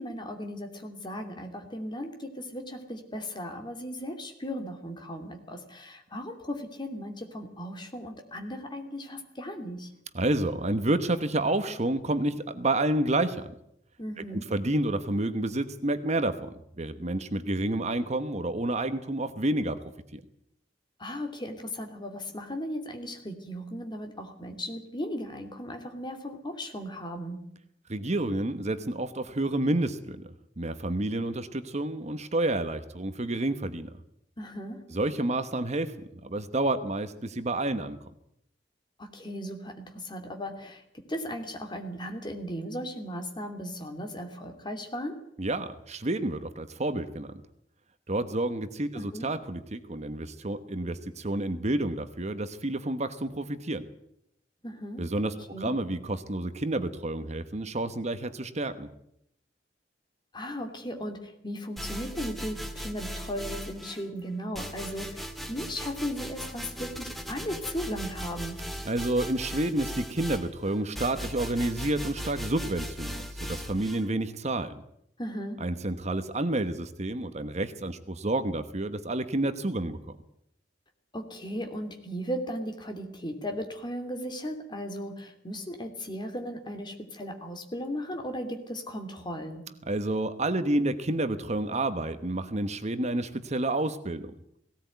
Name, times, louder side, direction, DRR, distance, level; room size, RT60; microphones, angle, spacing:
voice 1, 0.0-9.9 14.0-14.5 21.0-27.4 34.4-34.8 39.0-40.8 41.1-45.2 48.9-49.3 54.6-55.0 55.5-55.7 60.3-68.6 75.2-75.6 81.1-89.6, equal, 25° left, 5 dB, 2.9 m, -36 dB
voice 2, 10.1-13.5 14.3-19.8 20.1-20.2 27.9-33.9 34.9-35.9 36.2-38.0 45.4-47.3 48.1-53.9 55.0-58.9 68.8-74.7 75.6-80.2 89.9-94.3, right 2 dB, 40° right, 10 dB, 1.1 m, -29 dB
sound 1, 61.8-64.1 64.5-74.0, equal, ahead, 2.1 m, -38 dB
18.0 x 18.0 x 9.3 m, 0.76 s
head